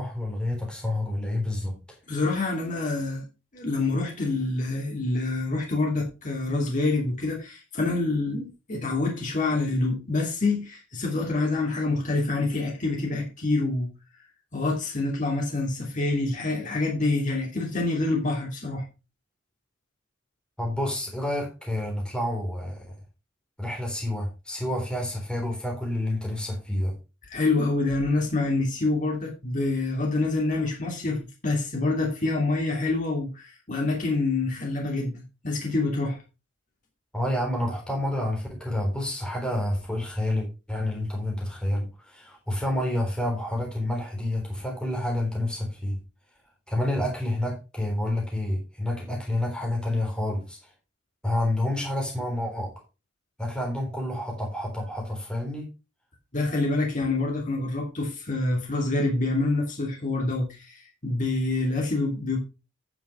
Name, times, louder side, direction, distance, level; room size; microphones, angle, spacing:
voice 1, 0.0-2.0 20.6-22.9 23.6-27.0 37.1-46.0 46.7-50.6 51.2-52.7 53.4-55.7, left 1 dB, 5° left, 3.6 m, -29 dB
voice 2, 2.1-3.3 3.5-13.9 14.5-18.8 27.3-36.2 56.3-62.4, left 2 dB, 40° left, 2.7 m, -26 dB
9.2 x 7.1 x 4.9 m
head